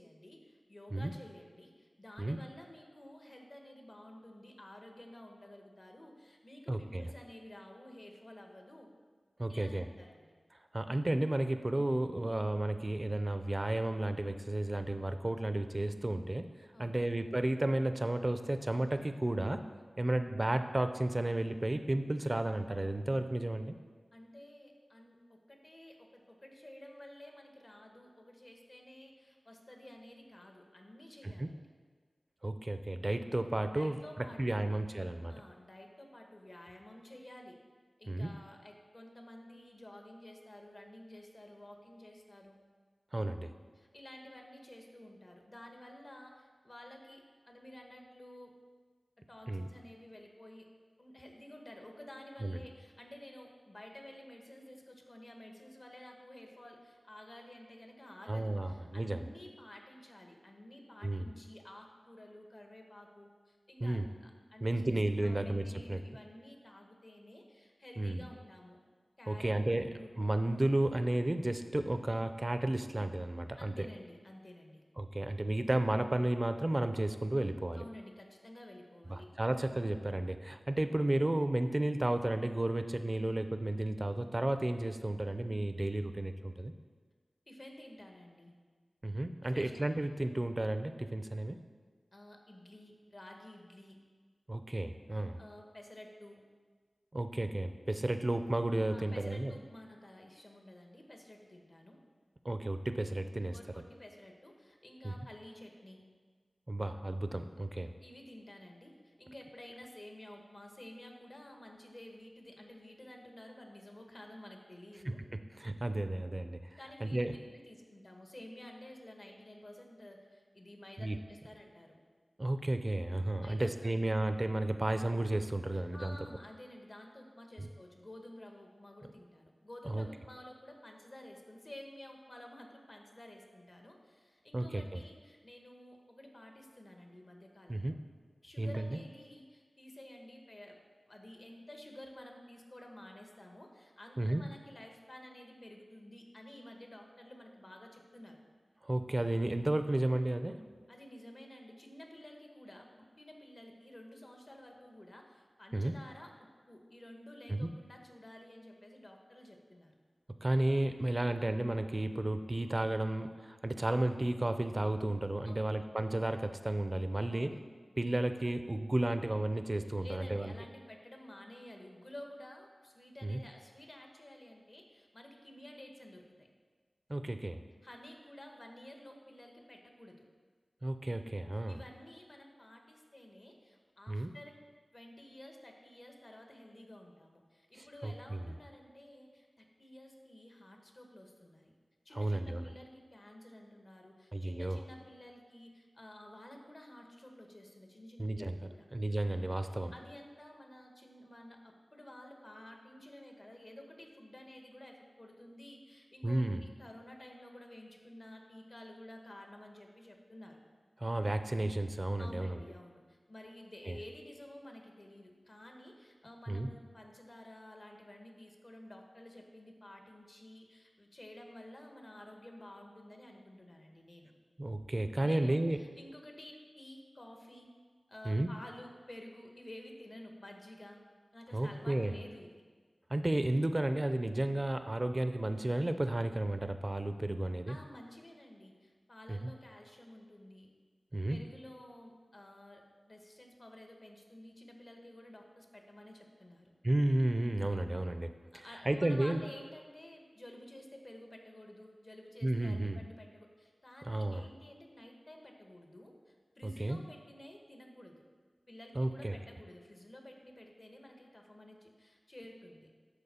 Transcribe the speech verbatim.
చేయండి. యోగా హుహు. చేయండి. హ్మ్. దానివల్ల మీకు హెల్త్ అనేది బావుంటుంది. ఆరోగ్యంగా ఉండగలుగుతారు. మీకు ఓకే. పింపుల్స్ అనేవి రావు. హెయిర్ ఫాల్ అవ్వదు. ఓకే. ఇలా ఓకే. చెప్తారండి. ఆ! అంటే అండి మనకిప్పుడు ఆహ్, మనకి ఏదన్నా వ్యాయామం లాంటివి, ఎక్సర్‌సైజ్ లాంటివి, వర్కౌట్ లాంటివి చేస్తూ ఉంటే అంటే ఓకే. విపరీతమైన చెమటొస్తే చెమటకి కూడా ఏమైనా బ్యాడ్ టాక్సిన్స్ అనేవి వెళ్ళిపోయి పింపుల్స్ రాదనంటారు. అది ఎంతవరకు నిజమండి? అంటే అన్ ఒక్కటే ఒక ఒకటి చేయడం వల్లే మనకి రాదు. ఒకటి చేస్తేనే వస్తది అనేది కాదు. అన్నీ హుహు. చేయాలండి. ఓకే. ఓకే. డైట్‌తో పాటు డైట్‌తో ప్రతి పాటు వ్యాయామం చేయాలనమాట. ఆ! డైట్‌తో పాటు వ్యాయామం చేయాలి. హ్మ్. ఇంకా ఎక్ కొంతమంది జాగింగ్ చేస్తారు, రన్నింగ్ చేస్తారు, వాకింగ్ చేస్తారు. అవునండి. ఇలాంటివన్నీ చేస్తూ ఉంటారు. దానివల్ల వాళ్ళకి అది మీరన్నట్లు హ్మ్. టాక్సిన్స్ అనేవి వెళ్ళిపోయి ఉన్ హెల్తీగా ఉంటారు. ఒక దాని వల్లే అవునండి. అంటే నేను బయట వెళ్లి మెడిసిన్స్ తీసుకొచ్చుకొని, ఆ మెడిసిన్స్ వల్లే నాకు హెయిర్ ఫాల్ ఆగాలి అంటే గనక ఆ! ఆగదు. నిజంగా. అన్నీ పాటించాలి. అన్నీ హ్మ్. పాటించి ఆకుకూరలు, కరివేపాకు ఇంకా హ్మ్. ఆహ్, అన్నీ మెంతి చేసి నీళ్ళు ఆ! ఇందాక మీరు మెంతి నీళ్ళు చెప్పినట్టు. ఇవన్నీ తాగితేనే హ్మ్. హెల్తీగా ఉంటాము. ఓకే. క్యారెట్, అంటే బీట్రూట్ మందులు అనేది జస్ట్ ఒక క్యాటలిస్ట్ లాంటిదనమాట అంతే. అంతేనండి. అంతేనండి. ఓకే. అంటే మిగతా మన పని మాత్రం మనం చేసుకుంటూ వెళ్ళిపోవాలి. అవునండి. ఖచ్చితంగా అబ్బా! వెళ్ళిపోవాలి. చాలా చక్కగా చెప్పారండి. అంటే ఇప్పుడు మీరు మెంతి నీళ్ళు తాగుతారండి? గోరువెచ్చటి నీళ్ళు లేకపోతే మెంతి నీళ్ళు తాగుతారు. తర్వాత ఏం చేస్తూ ఉంటారండి? మీ డైలీ రొటీన్ ఎట్లుంటది? టిఫిన్ తింటానండి. హుహు. అంటే ఫ్రెష్ ఎట్లాంటివి తింటూ ఉంటారండి టిఫిన్స్ అనేవి? ఆహ్, ఇడ్లీ, రాగి ఇడ్లీ, ఓకే. ఆ! ఆహ్, పెసరట్టు ఓకే. ఓకే. పెసరట్లు, ఉప్మా గూడా ఆ! తింటారా అండి? పెసరట్టు ఉప్మా నాకు ఇష్టముండదండి. పెసరట్టు తింటాను. ఓకే. ఉట్టి పెసరట్టు ఒ తినేస్తారు. ఒట్టి పెసరట్టు, ఇంకా హుహు. పల్లీ చట్నీ అబ్బా! అద్భుతం. ఓకే. ఇవి తింటానండి. ఇంకా ఎప్పుడైనా సేమియా ఉప్మా, సేమియా కూడా మంచిదే వీటిది అంటే వీటిదంటున్నారు మరి నిజమో కాదో మనకు తెలీదు. అదే. అదే. అదే అండి. కానీ అంటే వీటిది కూడా తీసుకుంటాము. సేమియా అంటే అసల తొంభై తొమ్మిది శాతం ఇది మైదాతో వీట్ చేస్తారంటారు. ఓకే. ఓకే. ఆహా! అంటే మైదా ప్రోడక్ట్. సేమియా అంటే మనకి పాయసం గూడా చేస్తూ ఉంటారు గదండీ ఆ! దాంతో పాటు. అదేనండి. దాంతో ఉప్మా చేసుకోవచ్చు. గోధుమ రవ్వ ఉప్మా గూడా తింటాను. గోధుమ రవ్వ ఓకే. ఉప్మాలో కూడా పంచదారేసుకొని, సేమియా ఉప్మాలో మాత్రం పంచదారేసుకుంటాను. ఓకే. ఓకే. ఇంకొకటి నేను ఒకటి పాటిస్తున్నానండి ఈ మధ్య హుహు. కాలంలో. షుగర్ ఏంటండి? అనేది తీసేయండి. పె అది ఎంత షుగర్ మనం తీసుకోవడం మానేస్తామో, అంత హుహు. మనకి లైఫ్ స్పాన్ అనేది పెరుగుతుంది అని ఈ మధ్య డాక్టర్లు మనకి బాగా చెప్తున్నారు. ఓకే. అది ఎంతవరకు నిజమండి అది? అది నిజమేనండి. చిన్న పిల్లలకి కూడా పుట్టిన పిల్లలకి రెండు సంవత్సరాల వరకు గూడా హుహు. పంచదార, ఉప్పు ఈ రెండు హుహు. లేకోకుండా చూడాలి అని చెప్పేసి డాక్టర్లు చెప్తున్నారు. కానీ ఎలాగంటే అండి మనకి ఇప్పుడు టీ తాగడం అంటే చాలామంది టీ, కాఫీలు తాగుతూ ఉంటారు. అంటే అవును. వాళ్ళకి పంచదార ఖచ్చితంగా ఉండాలి. మళ్ళీ అవును. పిల్లలకి ఉగ్గు లాంటివి అవన్నీ చేస్తూ ఉంటారు. అంటే లేదండి. వాళ్ళకి అలాంటివి పెట్టడం మానేయాలి. ఉగ్గులో గూడా స్వీట్ హ్మ్. అనేది స్వీట్ యాడ్ చేయాలి అంటే మనకి కిమియా డేట్స్ అని దొరుకుతాయి. ఓకే. ఓకే. హనీ కూడా ఒక ఇయర్ లోపు పిల్లలకి పెట్టకూడదు. ఓకే. ఓకే. ఆ! ఇవన్నీ మనం పాటిస్తేనే హ్మ్. ఆఫ్టర్ ఇరవై ఇయర్స్, ముప్పై ఇయర్స్ తర్వాత హెల్తీగా ఉంటాము. ఇప్పుడు ఎలా ఓకే. ఉంటున్నారంటే ముప్పై ఇయర్స్‌కి హార్ట్ స్ట్రోక్‌లొస్తున్నాయి. చిన్న చిన్న అవునండి. అవునండి. పిల్లలకి క్యాన్సర్ అంటున్నారు. చిన్న అయ్యయ్యో! చిన్న పిల్లలకి ఆహ్, వాళ్ళకి కూడా హార్ట్ స్ట్రోక్‌లొచ్చేస్తున్నాయి. చిన్న చిన్న పిల్లలకి నిజంగా. కూడా. నిజంగండి. వాస్తవం. అది అంతా మన చిన్ మన అప్పుడు వాళ్ళు పాటించినవే కదా! ఏదో ఒకటి ఫుడ్ అనేది గూడా ఎఫెక్ట్ కొడుతుంది. హ్మ్. ఇంకొకటి కరోనా టైంలో గూడా వేయించుకున్న టీకాలు గూడా కారణం అని చెప్పి చెప్తున్నారు. ఆ! వ్యాక్సినేషన్స్ అవునండి. అవునండి. అవునండి. అవును. మరి దే ఓకే. ఏది నిజమో మనకి తెలీదు. కానీ ఆహ్, హ్మ్. మనము పంచదార అలాంటివన్నీ తీసుకోవడం డాక్టర్లు చెప్పింది పాటించి చేయడం వల్ల మన ఆరోగ్యం బావుంటుందని అనుకుంటున్నానండి నేను. ఓకే. కానీ నేను అండి ఇంకొకటి టీ, కాఫీ, ఆహ్, హ్మ్. పాలు, పెరుగు ఇవేవి తినను. మజ్జిగ నాకసలు ఓకే. అలవాటు లేదు ఇది. అంటే ఎందుకనండి? అది నిజంగా ఆరోగ్యానికి మంచివేనా? లేకపోతే హానికరం అంటారా? పాలు, పెరుగు అనేది? ఆ! మంచివేనండి. హుహు. పాలల్లో కాల్షియం ఉంటుంది. హ్మ్. పెరుగులో ఆహ్, రెసిస్టెన్స్ పవర్ ఏదో పెంచుతుంది. చిన్న పిల్లలకి గూడా డాక్టర్స్ పెట్టమనే చెప్తున్నారు. హ్మ్. హ్మ్. హ్మ్. అవునండి. అవునండి. ఆహ్, అయితే మన అండి వాళ్ళేంటంటే జలుబు చేస్తే పెరుగు పెట్టకూడదు. జలుబు హ్మ్. చేస్తే హ్మ్. హ్మ్. అరటిపండు పెట్టకూ కానీ ఆ! ఏంటి అంటే నైట్ టైమ్ పెట్టకూడదు. ఓకే. ఫ్రిడ్జ్‌లో పెట్టినయి తినకూడదు. పిల్లలకి కూడా ఓకే. ఓకే. పెట్టకూడదు. ఫ్రిడ్జ్‌లో పెట్టినయి పెడితేనే మనకి కఫం అనేది చే చేరుతుంది.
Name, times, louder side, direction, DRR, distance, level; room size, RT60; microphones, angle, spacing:
voice 1, 0.0-8.9 9.5-10.3 16.7-17.1 24.1-31.7 33.7-34.8 35.3-37.6 38.0-42.6 43.7-48.5 49.3-50.7 51.0-68.8 69.2-70.1 73.6-74.8 77.7-79.3 87.5-88.6 89.4-89.8 92.1-94.0 95.1-96.4 98.9-102.0 103.5-106.0 107.7-115.2 116.8-122.0 123.4-124.0 125.7-138.0 138.4-140.8 141.1-148.4 150.9-152.9 153.2-160.0 165.4-165.8 167.3-167.6 169.8-176.5 177.8-180.2 181.5-184.6 184.9-191.7 192.0-198.9 199.6-210.6 212.2-224.4 225.2-227.7 228.1-231.0 231.3-232.6 237.7-240.7 241.3-246.7 248.5-258.2 258.7-262.9, left 1 dB, 45° left, 2 dB, 1.2 m, -52 dB
voice 2, 6.7-7.1 9.4-9.9 10.7-16.5 16.8-19.6 20.0-23.7 31.2-31.5 32.4-35.3 38.1-38.3 43.1-43.5 49.5-49.7 52.4-52.6 58.3-59.3 61.0-61.3 63.8-64.1 64.6-66.0 68.0-68.2 69.3-69.9 70.2-73.9 75.0-77.8 79.1-86.7 89.0-91.6 94.5-95.4 97.1-99.5 102.4-103.6 105.0-105.1 106.7-107.9 115.1-115.2 115.6-116.6 117.0-117.3 121.0-121.2 122.4-126.2 127.6-127.7 129.9-130.1 134.5-135.0 137.7-137.9 138.6-139.0 144.2-144.4 148.8-150.6 155.7-155.9 157.5-157.7 160.4-167.5 168.0-170.5 173.2-173.4 177.1-177.6 180.8-181.8 184.1-184.3 187.8-188.4 192.1-192.7 194.3-194.8 198.2-198.6 198.9-199.9 206.2-206.6 211.0-212.6 213.9-214.0 216.5-216.7 224.6-225.8 228.2-228.5 231.5-232.1 233.1-237.8 239.3-239.5 241.1-241.4 246.8-249.4 252.4-253.0 254.0-254.4 256.6-257.0 259.0-259.4, right 1 dB, 35° right, 9 dB, 0.5 m, -33 dB
12.0 x 4.4 x 4.3 m, 1.5 s
wide cardioid pair, 50°, 0 cm